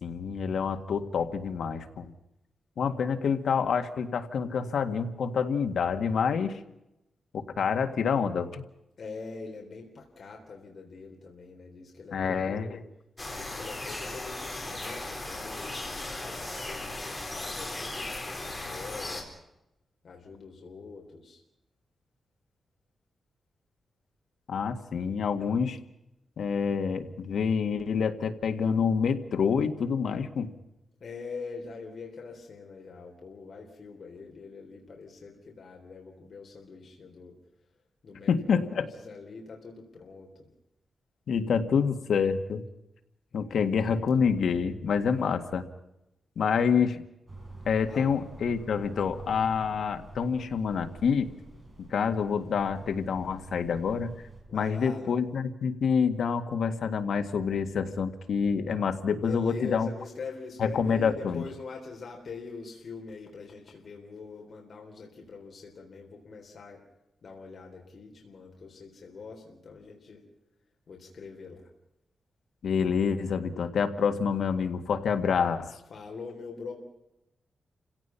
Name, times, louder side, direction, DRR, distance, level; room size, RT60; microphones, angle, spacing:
voice 1, 0.0-2.1 2.8-6.5 7.3-8.6 12.1-12.8 24.5-25.8 26.4-30.5 38.3-38.9 41.3-42.6 43.3-45.7 46.4-47.0 47.7-51.3 51.9-54.1 54.5-59.9 60.6-61.4 72.6-75.8, left 6 dB, 75° left, 7 dB, 1.9 m, -27 dB
voice 2, 9.0-12.8 13.3-19.2 20.0-21.4 31.0-37.4 38.0-40.5 43.3-43.7 45.1-45.4 46.4-46.7 47.9-48.1 54.5-55.2 59.2-66.8 67.2-70.2 70.9-71.6 75.9-76.7, left 4 dB, 50° left, 1 dB, 3.8 m, -43 dB
sound 1, 13.2-19.2, left 2 dB, 15° left, 4.0 m, -37 dB
sound 2, 47.3-54.4, right 2 dB, 20° right, 7.5 m, -48 dB
29.0 x 17.0 x 5.8 m, 0.89 s
wide cardioid pair, 150°, 0 cm